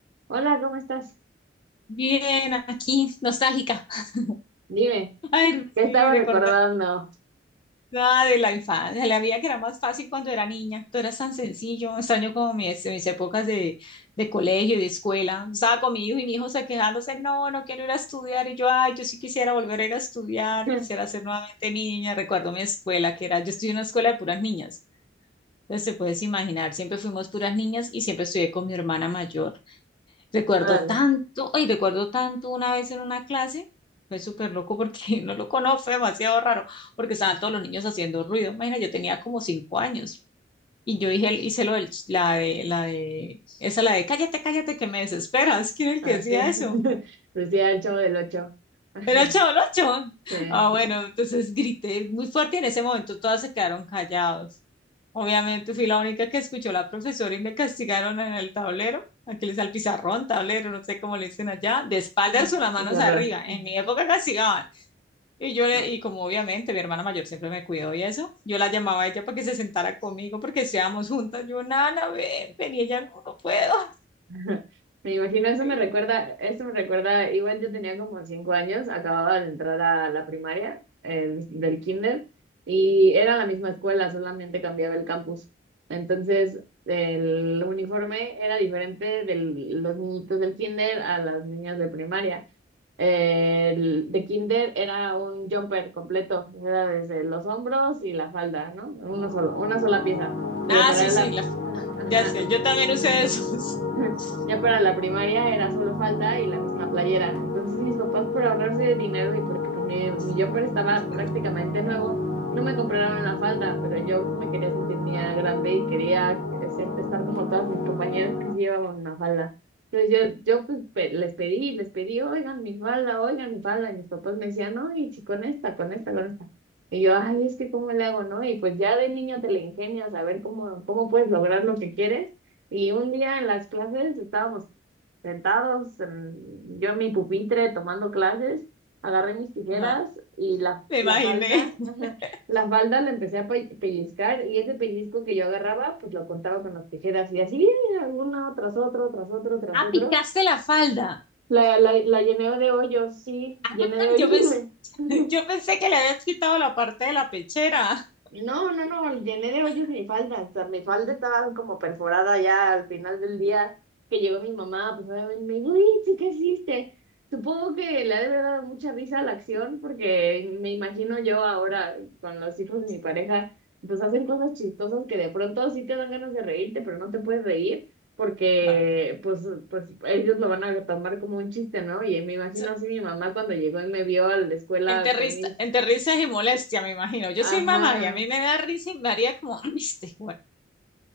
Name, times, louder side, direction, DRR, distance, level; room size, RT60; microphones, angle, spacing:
voice 1, 0.3-1.0 4.7-5.1 5.8-7.0 20.7-20.8 30.6-31.0 46.0-47.0 47.3-48.5 48.9-49.3 50.3-50.6 62.3-63.6 65.7-65.8 74.3-74.6 75.0-80.8 81.0-82.2 82.7-85.4 85.9-86.6 86.9-92.4 93.0-100.3 100.7-101.3 101.7-102.5 103.9-104.1 104.5-112.2 112.5-119.5 119.9-126.3 126.9-132.3 132.7-134.6 135.2-138.6 139.0-140.1 140.4-142.1 142.5-150.2 151.5-154.6 155.0-155.3 158.3-163.7 164.1-166.9 167.3-173.5 173.8-177.8 178.2-185.5 187.4-188.3, right 3 dB, 85° right, 7 dB, 0.5 m, -25 dB
voice 2, 1.9-4.4 5.3-6.4 7.9-24.7 25.7-29.5 30.3-33.6 34.1-40.2 40.9-46.9 49.1-54.5 55.1-64.6 65.4-73.9 75.6-75.8 100.7-101.4 101.7-103.7 139.7-140.0 140.9-142.1 149.7-151.2 153.7-153.8 154.1-154.4 155.1-158.0 178.7-178.8 182.6-182.7 184.9-185.3 185.6-190.3, left 3 dB, 25° left, 7 dB, 0.3 m, -25 dB
sound 1, 99.1-118.5, left 3 dB, 70° left, 0.9 m, -30 dB
2.2 x 2.2 x 3.6 m, 0.27 s
head